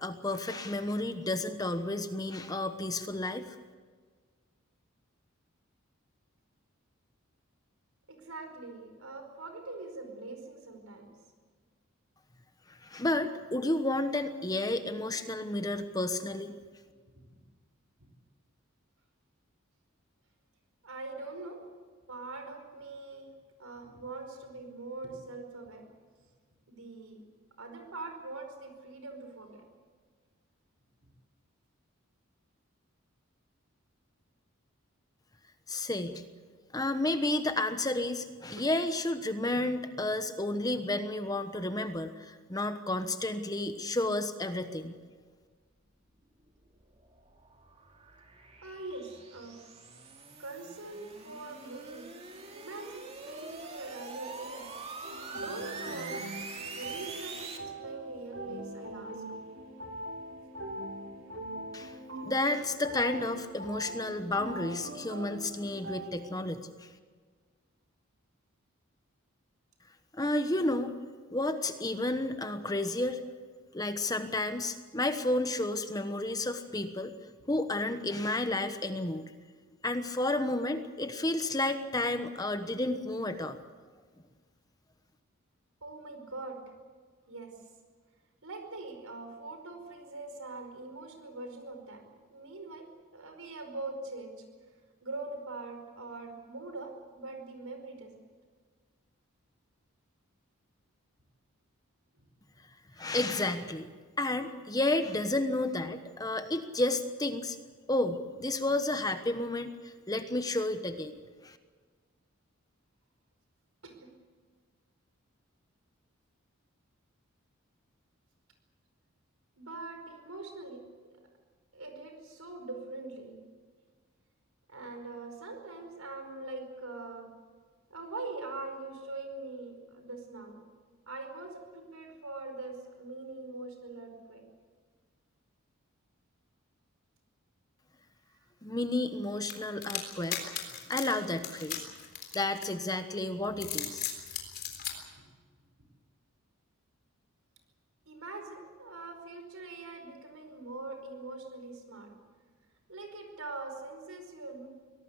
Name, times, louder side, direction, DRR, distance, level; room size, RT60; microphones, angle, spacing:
voice 1, 0.0-3.6 12.7-16.5 35.7-36.2 36.7-45.0 61.7-62.0 62.2-66.9 70.1-70.9 71.3-73.2 73.7-77.1 77.5-79.3 79.8-83.6 103.0-103.9 104.2-107.6 107.9-111.2 111.4-111.6 138.6-140.5 140.7-141.9 142.3-144.1, left 2 dB, 15° left, 9 dB, 1.1 m, -31 dB
voice 2, 8.1-11.1 20.8-21.6 22.1-23.3 23.6-25.9 26.7-27.2 27.6-29.7 38.6-38.7 48.6-49.5 50.4-52.1 52.5-54.7 55.3-56.2 56.8-59.2 77.4-77.5 85.8-86.6 87.3-87.5 88.4-92.0 92.3-94.3 95.0-98.2 102.2-102.3 102.9-103.1 113.8-114.1 119.6-120.8 121.7-123.3 124.7-127.3 127.9-130.6 131.1-134.4 148.1-152.1 152.9-154.7, right 3 dB, 85° right, 5 dB, 5.0 m, -43 dB
sound 1, 46.3-57.6, right 4 dB, 30° right, 2.4 m, -45 dB
sound 2, 55.0-66.1, right 1 dB, 60° right, 3.2 m, -42 dB
sound 3, 139.5-142.9 143.5-144.9, left 10 dB, 45° left, 3.8 m, -36 dB
23.5 x 18.0 x 8.1 m, 1.5 s
head